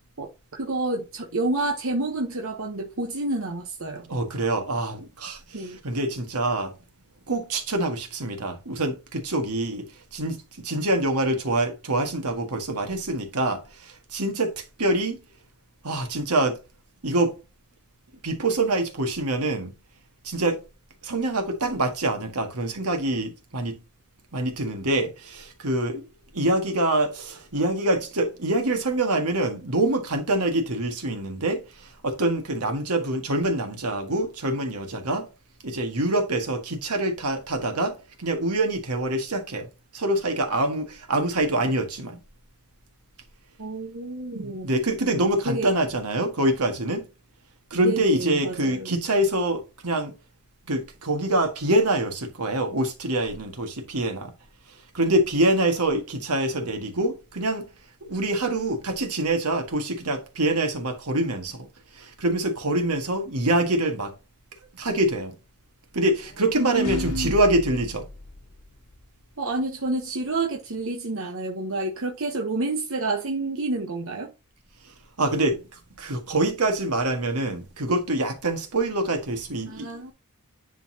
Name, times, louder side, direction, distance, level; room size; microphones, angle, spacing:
voice 1, 0.2-4.1 5.5-5.8 43.6-44.7 45.4-45.7 47.7-48.9 66.6-67.4 69.4-74.3 79.7-80.1, right 2 dB, 65° right, 1.0 m, -29 dB
voice 2, 4.1-6.7 7.3-9.8 10.1-15.2 15.8-16.6 17.0-17.3 18.2-19.7 20.2-20.6 21.0-23.8 24.3-26.1 26.3-35.3 35.6-39.7 39.9-42.2 44.3-47.0 47.7-50.1 50.7-54.3 54.9-57.6 58.1-61.7 61.9-64.1 64.8-65.3 65.9-68.1 75.2-75.6 76.0-80.1, right 1 dB, 85° right, 1.7 m, -25 dB
sound 1, 66.0-69.1, left 1 dB, 70° left, 2.5 m, -37 dB
10.0 x 4.0 x 2.8 m
head